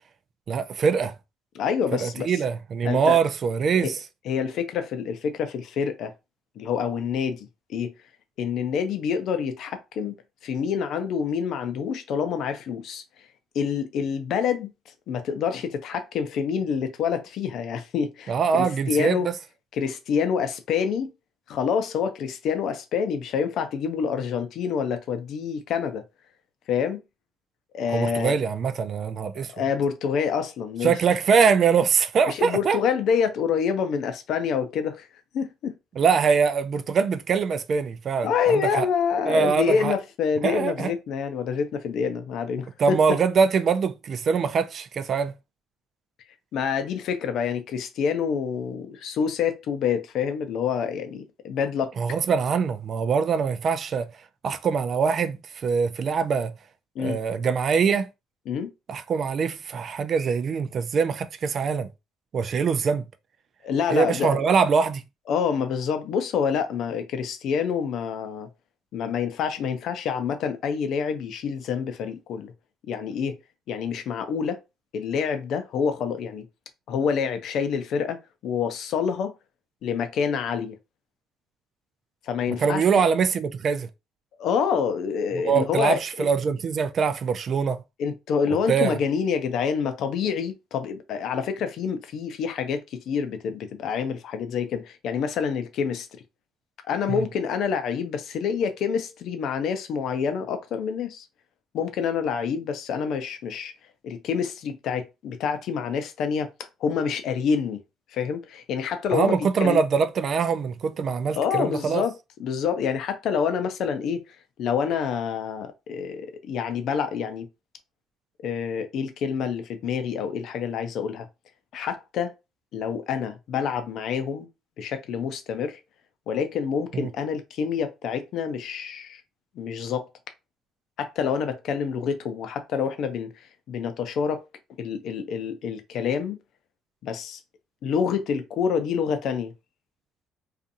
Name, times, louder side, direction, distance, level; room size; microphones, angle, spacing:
voice 1, 0.5-1.1 1.9-4.0 18.3-19.3 27.9-29.5 30.8-32.8 36.0-38.9 39.3-39.9 40.4-40.9 42.8-45.3 52.0-54.1 54.4-56.5 57.0-58.1 58.9-61.9 62.3-63.0 63.9-65.0 82.5-83.9 85.3-87.8 88.7-89.0 97.1-97.2 109.1-112.0 126.9-127.1, right 6 dB, 50° right, 0.4 m, -23 dB
voice 2, 1.5-2.3 2.8-3.2 3.8-3.9 4.3-6.1 6.6-7.9 8.4-10.2 10.4-13.0 13.5-14.7 15.1-19.3 19.8-21.1 21.5-26.0 26.7-27.0 27.7-28.4 29.5-30.9 32.3-35.1 35.3-35.8 38.2-43.0 46.5-51.9 57.0-57.2 58.5-58.7 63.6-64.4 65.3-68.5 68.9-72.5 72.9-73.3 73.7-74.6 74.9-76.4 76.9-79.3 79.8-80.8 82.2-82.8 84.4-86.3 88.0-96.2 96.9-101.2 101.7-103.7 104.0-106.5 106.8-107.8 108.1-109.8 111.3-112.1 112.4-114.2 114.6-117.5 118.4-121.3 121.7-122.3 122.7-124.5 124.8-125.8 126.3-129.2 129.6-130.1 131.0-133.3 133.7-134.4 134.8-136.4 137.0-137.4 137.8-139.5, left 6 dB, 70° left, 0.5 m, -27 dB
2.6 x 2.4 x 2.6 m
supercardioid pair, 70°, 0 cm